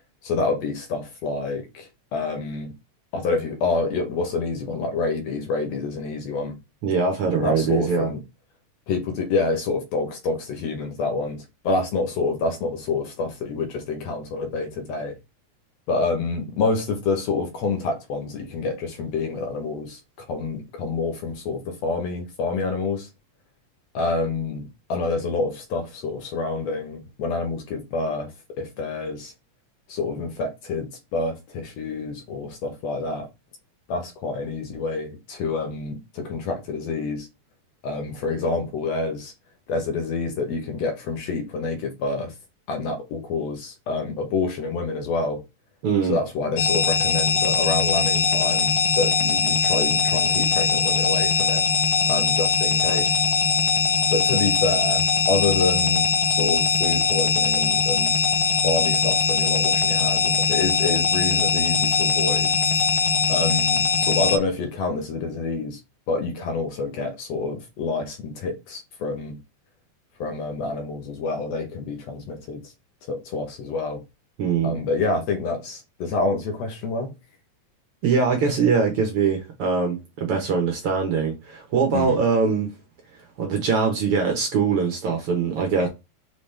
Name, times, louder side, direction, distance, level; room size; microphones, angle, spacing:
voice 1, 0.2-2.7 3.1-6.6 7.4-8.2 8.9-15.2 15.9-20.0 20.3-23.1 23.9-28.3 28.6-29.3 29.9-33.3 33.9-37.3 37.8-39.3 39.7-42.3 42.7-45.4 46.0-51.7 52.1-53.2 54.1-58.3 58.6-62.5 63.3-65.8 66.1-69.4 70.2-72.6 73.1-74.0 74.6-77.1 81.9-82.2, left 3 dB, 70° left, 2.0 m, -27 dB
voice 2, 6.8-8.1 45.8-46.2 74.4-74.8 78.0-82.7 83.4-85.9, right 5 dB, 65° right, 1.7 m, -22 dB
sound 1, 46.6-64.4, left 5 dB, 90° left, 1.3 m, -21 dB
5.5 x 2.9 x 3.3 m
omnidirectional pair, 3.4 m